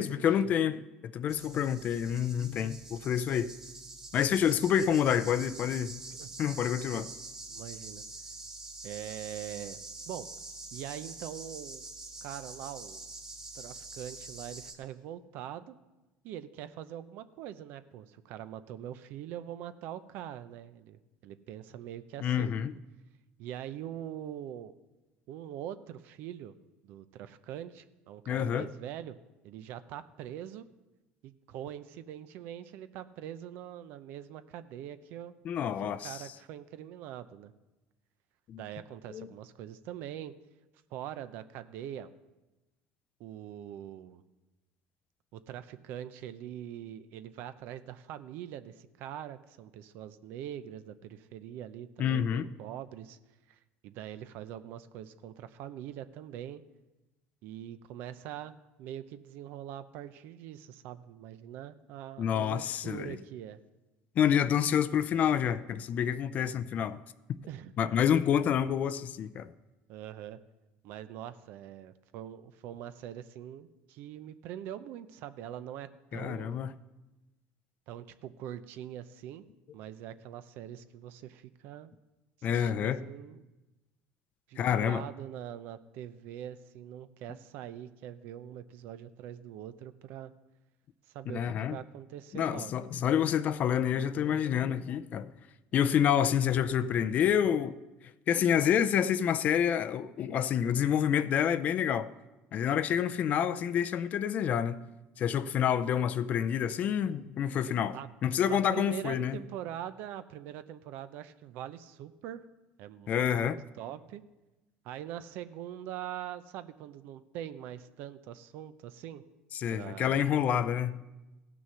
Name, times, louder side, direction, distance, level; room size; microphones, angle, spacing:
voice 1, 0.0-3.5 4.1-6.0 6.4-7.1 22.2-22.7 28.3-28.7 35.4-36.2 38.5-38.6 39.1-39.3 52.0-52.5 62.2-63.2 64.2-67.0 67.3-67.4 67.8-69.5 76.1-76.7 82.4-83.0 84.6-85.1 91.3-91.8 92.3-95.3 95.7-97.7 98.3-102.1 102.5-104.8 105.2-108.0 108.2-109.4 113.1-113.6 119.5-121.0, left 9 dB, 45° left, 0.5 m, -28 dB
sound 1, 1.3-14.7, right 3 dB, 20° right, 2.1 m, -45 dB
voice 2, 7.5-8.0 8.8-9.8 10.1-10.3 10.7-11.8 12.2-13.0 13.5-15.7 16.2-22.5 23.4-24.7 25.3-26.5 26.8-29.2 29.4-30.7 31.2-35.3 35.8-37.5 38.6-40.3 40.9-42.1 43.2-44.2 45.3-53.2 53.5-56.6 57.4-58.5 58.8-63.6 67.5-67.7 69.9-70.4 70.8-76.7 77.9-79.4 79.7-81.9 82.5-83.4 84.5-90.3 91.1-92.8 107.9-108.1 108.5-112.4 112.8-114.2 114.8-119.2 119.7-120.2, right 11 dB, 65° right, 0.6 m, -43 dB
16.0 x 6.2 x 5.6 m
supercardioid pair, 115°, 4 cm